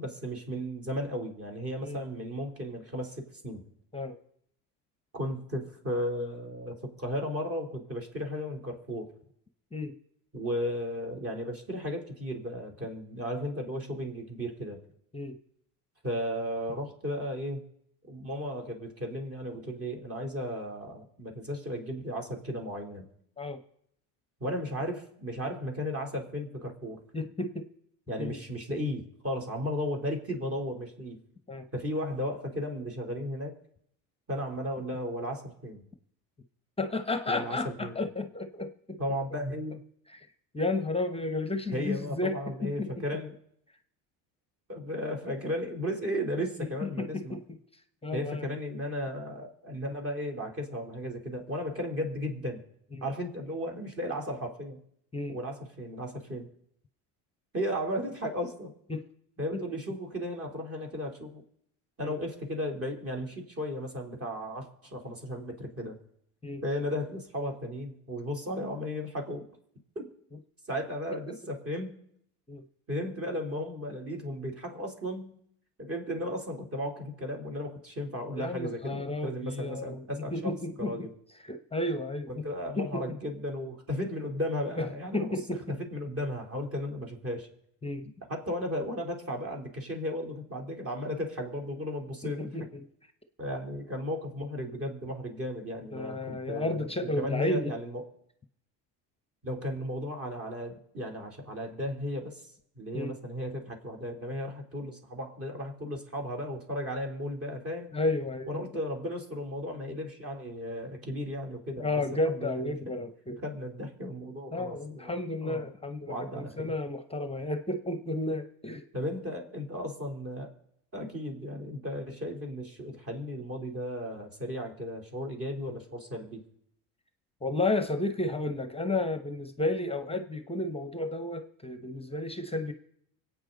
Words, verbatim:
بس مش من زمان قوي، يعني هي مثلا مم. من ممكن من خمس ست سنين. مم. كنت في في القاهرة مرة، وكنت بشتري حاجة من كارفور، مم. ويعني بشتري حاجات كتير بقى، كان عارف انت اللي هو شوبينج كبير كده. مم. فرحت بقى ايه، ماما كانت بتكلمني يعني وبتقول لي انا عايزه ما تنساش تبقى تجيب لي عسل كده معين، اه وانا مش عارف مش عارف مكان العسل فين في كارفور. يعني مش مش لاقيه خالص، عمال ادور بقالي كتير بدور مش لاقيه. آه. ففي واحده واقفه كده من اللي شغالين هناك، فانا عمال اقول لها هو العسل فين؟ هو العسل فين؟ طبعا بقى هي يا نهار ابيض، ما جابتكش هي الفلوس بقى ازاي؟ طبعا ايه فاكراني فاكراني بوليس ايه ده لسه كمان ما تسمع. اه هي اه فاكراني ان انا ان انا بقى ايه بعكسها ولا حاجه زي كده، وانا بتكلم جد جدا. مم. عارف انت اللي هو انا مش لاقي العسل حرفيا. هو مم. العسل فين؟ العسل فين؟ هي عماله تضحك اصلا. فهي بتقول لي شوفوا كده هنا، هتروح هنا كده هتشوفوا. انا وقفت كده بعيد، يعني مشيت شويه مثلا بتاع عشرة خمستاشر متر كده. مم. فهي ندهت لاصحابها التانيين ويبصوا عليا وعمالين يضحكوا. ساعتها بقى أنا لسه فهمت مم. فهمت بقى لما هم لقيتهم بيضحكوا اصلا. فهمت ان انا اصلا كنت معاك في الكلام، وان انا ما كنتش ينفع اقول لها يا حاجه زي كده، كنت نهار لازم مثلا اسال ابيض. اسال شخص كراجل. ايوه كنت ايوه. بقى محرج جدا، واختفيت من قدامها بقى، يعني انا بص اختفيت من قدامها، حاولت ان انا ما اشوفهاش. مم. حتى وانا ب... وانا بدفع بقى عند الكاشير، هي برضه كانت معديه كده عماله تضحك برضه، كل ما تبص لي تضحك. يعني كان موقف محرج بجد، محرج جامد يعني. ده ما كنت يا ارض تشق وكمان هي يعني وبلعيني. المو... لو كان الموضوع على على يعني عشان على قدها هي بس، اللي هي مم. مثلا هي تضحك لوحدها، انما هي راحت تقول لاصحابها راحت تقول لاصحابها بقى، واتفرج عليها المول بقى فاهم. ايوه وانا ايوه. قلت ربنا يستر الموضوع ما يقلبش يعني آه، كبير يعني وكده، اه بس الحمد جد لله عليك يعني بقى كده. خدنا الضحك من الموضوع اه وخلاص. الحمد لله اه الحمد لله، كانت وعدى على خير. انسانه محترمه يعني. الحمد لله. طب انت انت اصلا آه، اكيد يعني انت شايف ان الش- الحنين للماضي ده سريعا كده شعور ايجابي ولا شعور سلبي؟ والله يا صديقي هقول لك، انا بالنسبه لي اوقات بيكون الموضوع دوت بالنسبه لي شيء سلبي.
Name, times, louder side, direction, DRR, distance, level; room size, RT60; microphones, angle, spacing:
voice 1, 0.0-3.6 5.1-9.1 10.3-14.8 16.0-17.6 18.1-23.1 24.4-27.0 28.1-31.2 31.7-33.5 34.3-35.8 37.3-38.0 39.0-39.8 41.7-43.3 44.7-47.4 48.1-52.6 53.0-54.8 55.3-56.5 57.5-58.7 59.4-61.4 62.0-66.0 66.6-69.5 70.0-70.1 70.7-72.0 72.9-75.4 75.8-81.1 82.3-85.4 85.9-87.5 88.3-92.5 93.4-98.0 99.4-102.5 102.8-107.9 108.5-112.7 113.4-115.7 116.1-116.7 118.9-120.5 120.9-126.4, equal, 30° right, 2 dB, 3.4 m, -35 dB
voice 2, 27.1-27.7 28.2-28.4 31.5-31.7 36.8-39.0 40.1-40.3 40.5-43.0 46.6-47.6 48.0-48.5 52.9-53.0 55.1-55.4 58.9-59.1 59.5-59.6 62.0-62.1 66.4-66.6 71.3-71.4 72.5-72.6 78.3-81.1 81.4-82.4 82.8-83.2 84.8-84.9 85.1-85.8 87.8-88.1 92.2-92.9 95.9-97.7 102.9-103.2 107.9-108.8 111.8-113.4 114.5-118.8 125.7-125.8 127.4-132.7, left 2 dB, 10° left, 8 dB, 0.9 m, -32 dB
25.0 x 8.8 x 4.0 m, 0.71 s
supercardioid pair, 90°, 46 cm